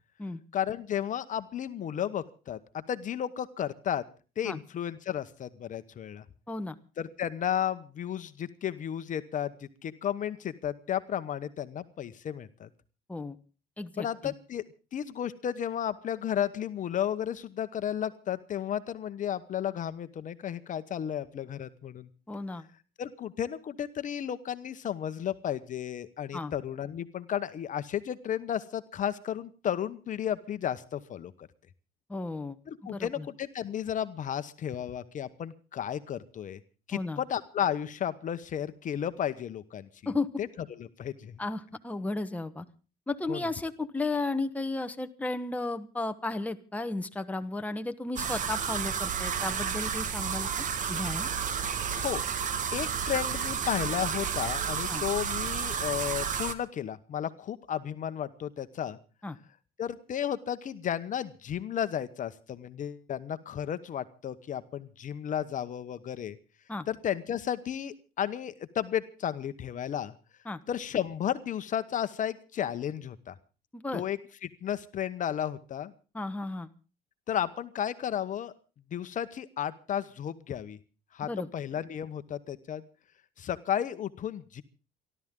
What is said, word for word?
हं. कारण जेव्हा आपली मुलं बघतात, आता जी लोकं करतात, ते हां. इन्फ्लुएन्सर असतात बऱ्याच वेळेला. हो ना. तर त्यांना व्ह्यूज जितके व्ह्यूज येतात, जितके कमेंट्स येतात, त्याप्रमाणे त्यांना पैसे मिळतात. हो. पण आता एक्झॅक्टली. ते तीच गोष्ट जेव्हा आपल्या घरातली मुलं वगैरे सुद्धा करायला लागतात, तेव्हा तर म्हणजे आपल्याला घाम येतो नाही का, हे काय चाललंय आपल्या घरात म्हणून. हो ना. तर कुठे ना कुठेतरी लोकांनी समजलं पाहिजे आणि हां. तरुणांनी पण कारण असे जे ट्रेंड असतात, खास करून तरुण पिढी आपली जास्त फॉलो करते. हो. तर कुठे ना बरोबर. कुठे त्यांनी जरा भास ठेवावा, की आपण काय करतोय? हो ना. कितपत आपलं आयुष्य आपलं शेअर केलं पाहिजे लोकांशी, ते ठरवलं पाहिजे. आ अवघडच आहे बाबा. मग हो तुम्ही ना. असे कुठले आणि काही असे ट्रेंड अ, प पाहिलेत का Instagramवर आणि ते तुम्ही स्वतः फॉलो करताय त्याबद्दल काही सांगाल का उदाहरण? हो. एक ट्रेंड मी पाहिला होता आणि हां, तो मी अ, पूर्ण केला. मला खूप अभिमान वाटतो त्याचा. हां, तर ते होतं, की ज्यांना जिमला जायचं असतं, म्हणजे त्यांना खरंच वाटतं, की आपण जिमला जावं वगैरे, हां, तर त्यांच्यासाठी आणि तब्येत चांगली ठेवायला, हां. तर शंभर दिवसाचा असा एक चॅलेंज होता. बरं. तो एक फिटनेस ट्रेंड आला होता. हां, हां, हां. तर आपण काय करावं, दिवसाची आठ तास झोप घ्यावी. हा तर बरोबर. पहिला नियम होता त्याच्यात. सकाळी उठून जिम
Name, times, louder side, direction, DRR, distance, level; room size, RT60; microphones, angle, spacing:
voice 1, 0.5-4.0 4.4-6.2 7.0-9.5 9.8-12.7 14.0-14.6 14.9-22.1 23.0-31.5 32.7-36.6 36.9-39.9 40.4-40.5 40.8-41.4 43.3-43.4 51.9-52.2 52.7-59.0 59.8-66.4 66.9-70.1 70.7-73.3 73.9-75.9 77.3-78.5 78.9-80.8 81.1-82.8 83.4-84.6, left 9 dB, 50° left, 11 dB, 1.0 m, -33 dB
voice 2, 13.8-14.3 22.3-22.6 26.3-26.5 32.1-33.3 36.9-37.2 40.1-40.3 41.4-42.7 43.1-50.5 50.9-51.3 54.9-55.0 59.2-59.4 66.7-66.9 70.4-70.6 73.7-74.0 76.1-76.7 81.2-81.5, left 2 dB, 10° left, 7 dB, 1.1 m, -34 dB
sound 1, 48.2-56.5, right 7 dB, 50° right, 1.5 m, -31 dB
28.5 x 12.5 x 3.7 m, 0.35 s
cardioid pair, 110°, 17 cm